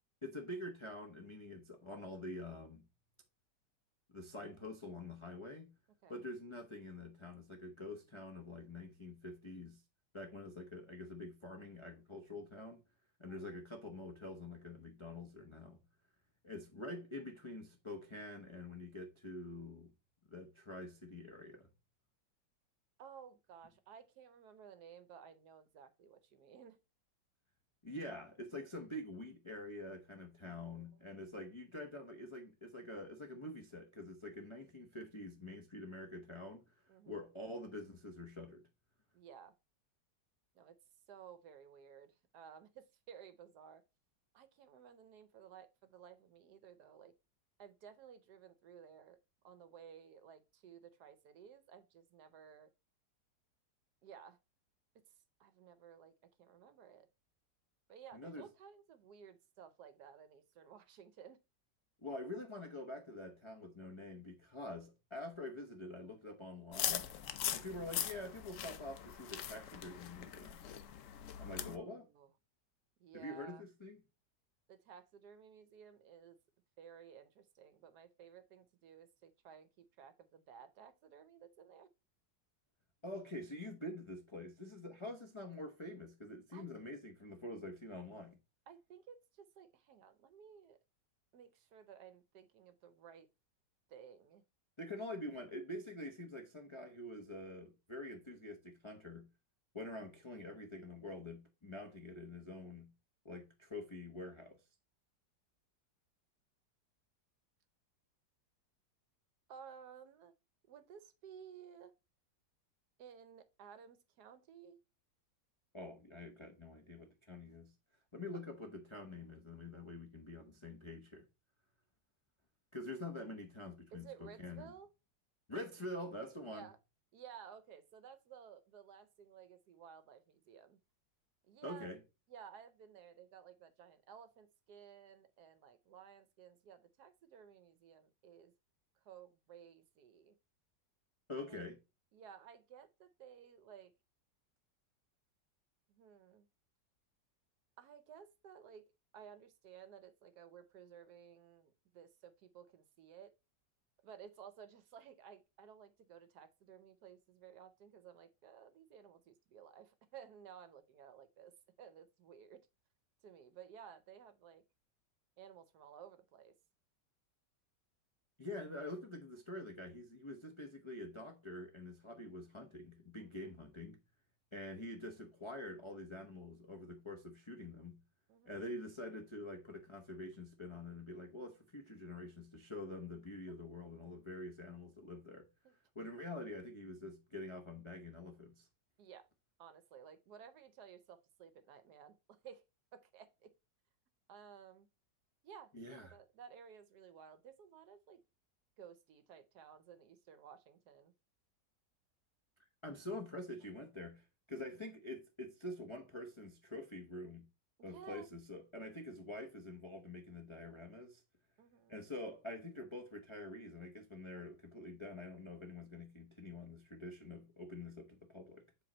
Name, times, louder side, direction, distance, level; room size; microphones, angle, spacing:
voice 1, 0.2-2.8 4.1-5.7 6.1-9.8 10.1-12.8 13.2-15.8 16.4-19.9 20.3-21.7 27.8-36.6 37.1-38.6 58.1-58.5 62.0-67.1 67.5-70.6 71.4-72.0 73.1-74.0 83.0-88.4 94.8-99.3 99.7-102.9 103.2-104.6 115.7-117.7 118.1-121.2 122.7-124.7 125.5-126.7 131.6-132.0 141.3-141.8 168.4-174.0 174.5-178.0 178.5-185.5 185.9-188.7 195.7-196.1 202.8-207.5 207.8-211.2 211.9-218.6, left 2 dB, 45° left, 0.3 m, -46 dB
voice 2, 13.3-13.6 23.0-26.8 30.4-31.0 36.9-37.3 39.1-39.5 40.5-40.8 41.1-43.8 44.3-47.1 47.6-49.2 49.4-52.7 54.0-54.4 55.1-56.1 56.4-57.1 57.9-61.4 67.4-67.7 71.6-72.3 73.0-73.6 74.7-76.4 76.8-81.9 86.5-86.7 88.7-90.8 91.3-93.3 93.9-94.4 109.5-110.3 110.7-111.9 113.0-114.8 123.9-124.9 126.4-126.8 127.1-130.8 131.4-131.9 132.3-138.5 139.0-140.3 141.4-141.6 142.1-143.9 145.9-146.5 147.8-153.3 154.0-161.5 161.8-162.7 163.2-164.6 165.4-166.5 173.2-173.3 178.3-178.6 185.6-185.7 189.0-189.3 189.6-192.6 192.9-193.5 194.3-194.9 195.4-198.2 198.8-201.1 207.8-208.3 211.6-212.0, right 8 dB, 70° right, 1.1 m, -56 dB
sound 1, 66.7-71.8, left 10 dB, 75° left, 0.7 m, -41 dB
7.6 x 3.3 x 4.1 m
omnidirectional pair, 1.9 m